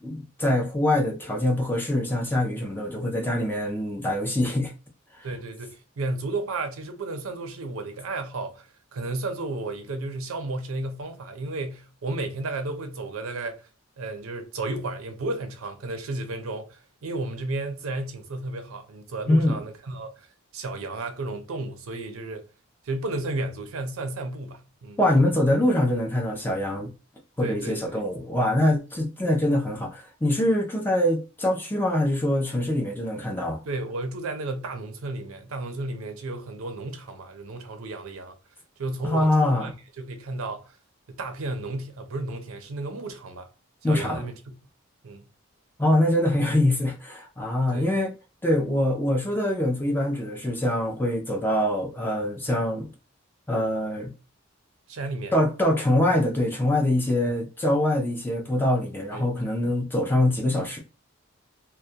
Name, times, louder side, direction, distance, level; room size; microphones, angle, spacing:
voice 1, 0.0-4.7 19.3-19.6 25.0-26.9 27.4-33.6 39.0-39.7 43.8-44.2 45.8-48.1 48.4-52.9 53.5-54.1 55.3-60.8, left 1 dB, 10° left, 0.4 m, -24 dB
voice 2, 5.2-13.7 14.0-20.3 20.5-22.5 22.8-25.0 27.4-28.0 33.6-38.4 38.8-40.8 41.1-43.5 43.9-44.6 45.0-45.3 47.7-47.9 54.9-55.3 57.3-57.4 59.1-59.3, right 2 dB, 85° right, 0.5 m, -33 dB
2.2 x 2.1 x 2.7 m
head